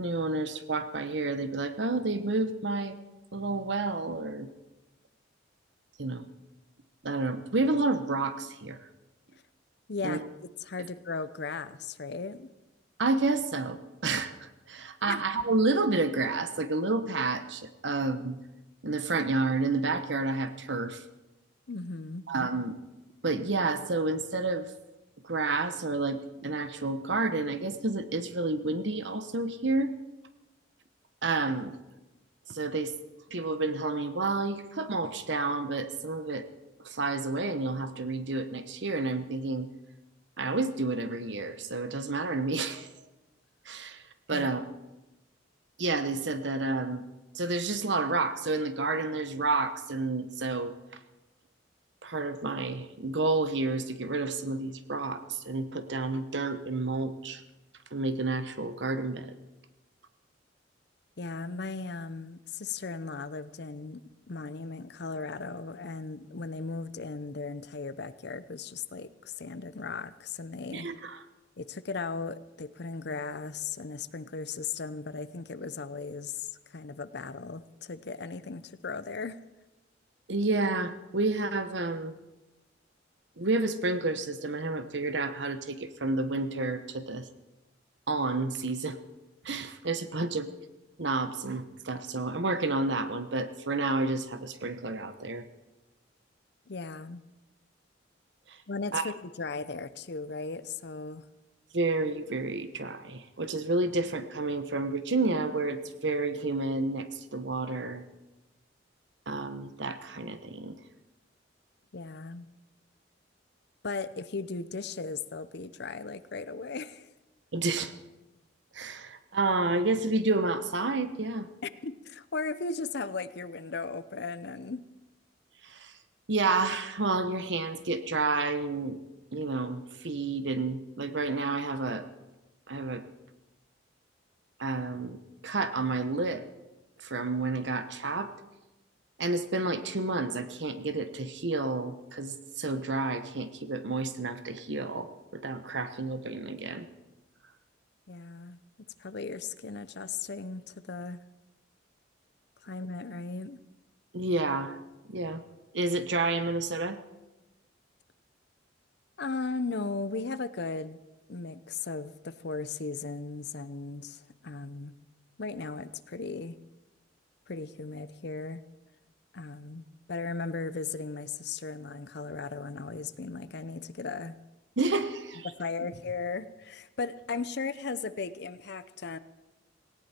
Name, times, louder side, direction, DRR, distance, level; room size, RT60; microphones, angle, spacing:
voice 1, 0.0-3.0 3.3-4.5 6.0-6.2 7.0-8.8 10.0-10.2 13.0-18.4 18.8-21.0 22.3-22.8 23.2-24.7 25.2-29.9 31.2-31.7 32.5-32.9 33.3-36.5 36.8-39.7 40.4-42.9 43.6-44.0 44.3-44.6 45.8-47.0 47.3-50.8 52.0-57.4 57.9-59.4 70.7-71.2 80.3-82.1 83.4-87.3 88.1-89.0 89.4-90.5 91.0-95.4 98.5-98.6 98.9-99.1 101.7-108.0 109.3-110.8 117.5-117.9 118.7-121.5 125.6-125.9 126.3-129.0 129.3-132.0 132.7-133.0 134.6-136.4 137.0-138.3 139.2-145.1 145.3-146.9 154.1-154.7 155.1-155.4 155.7-157.0 174.8-175.5, right 3 dB, 70° right, 11 dB, 1.1 m, -30 dB
voice 2, 9.9-10.2 10.6-12.5 15.0-15.2 21.7-22.2 44.3-44.5 61.2-64.0 64.3-70.9 71.6-79.4 96.7-97.2 98.7-101.2 111.9-112.5 113.8-117.1 121.6-124.8 148.1-148.6 149.0-151.2 152.6-153.6 159.2-161.0 161.3-164.9 165.4-166.6 167.5-168.6 169.3-174.3 175.4-179.2, left 4 dB, 60° left, 15 dB, 0.7 m, -37 dB
18.0 x 17.5 x 4.4 m, 1.0 s
head